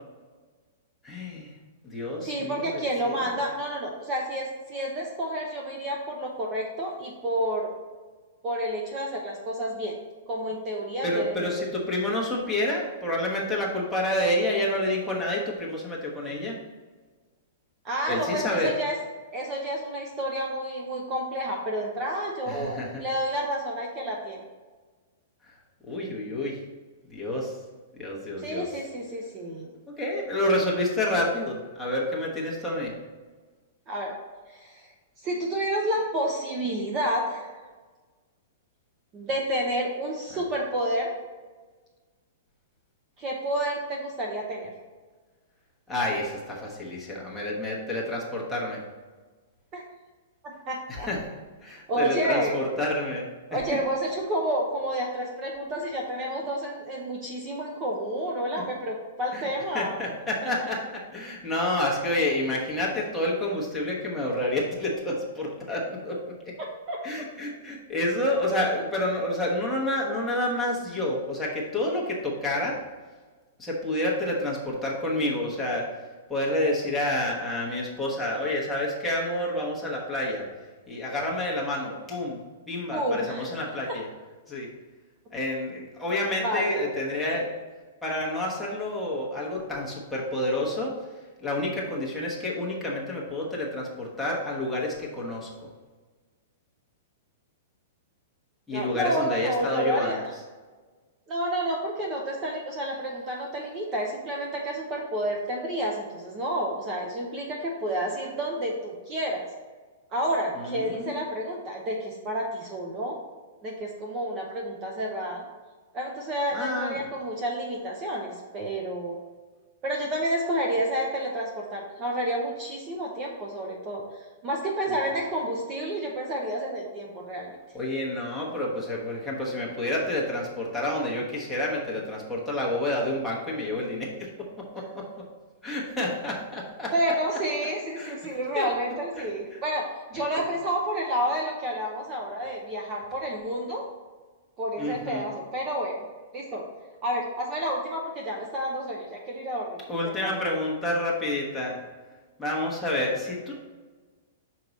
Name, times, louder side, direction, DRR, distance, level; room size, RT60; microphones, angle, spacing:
voice 1, 1.0-1.5 1.8-3.4 11.0-16.6 18.1-18.7 22.5-23.0 25.9-26.6 27.1-27.6 28.0-28.7 30.0-32.9 40.3-40.4 45.9-48.8 50.9-51.2 51.6-53.3 59.3-59.5 59.7-66.5 67.0-72.8 73.6-75.9 76.3-80.5 80.9-82.4 82.7-84.1 84.5-84.7 85.3-87.5 88.0-91.0 91.4-95.7 98.7-100.2 110.6-111.2 116.5-117.0 127.7-134.5 134.7-135.1 135.6-136.9 138.0-138.2 138.5-138.7 139.2-139.6 140.4-140.5 144.8-145.3 149.9-151.8 152.4-153.6, left 1 dB, 5° left, -5 dB, 1.1 m, -29 dB
voice 2, 2.2-7.7 8.4-10.0 10.3-11.4 17.8-19.0 19.3-24.4 28.4-29.7 33.9-34.1 34.5-34.9 35.2-37.6 39.1-41.1 43.2-44.7 49.7-49.8 50.4-51.1 51.9-52.6 53.5-60.0 66.6-67.3 82.9-83.5 83.9-84.0 86.4-86.9 98.7-100.3 101.3-109.5 110.1-113.2 113.6-115.4 115.9-119.2 119.8-124.1 124.4-127.5 136.9-139.8 140.1-143.8 144.6-146.0 146.3-146.6 147.0-150.3, right 1 dB, 20° right, -1 dB, 0.7 m, -30 dB
5.9 x 4.6 x 4.0 m, 1.4 s
hypercardioid pair, 170°, 0 cm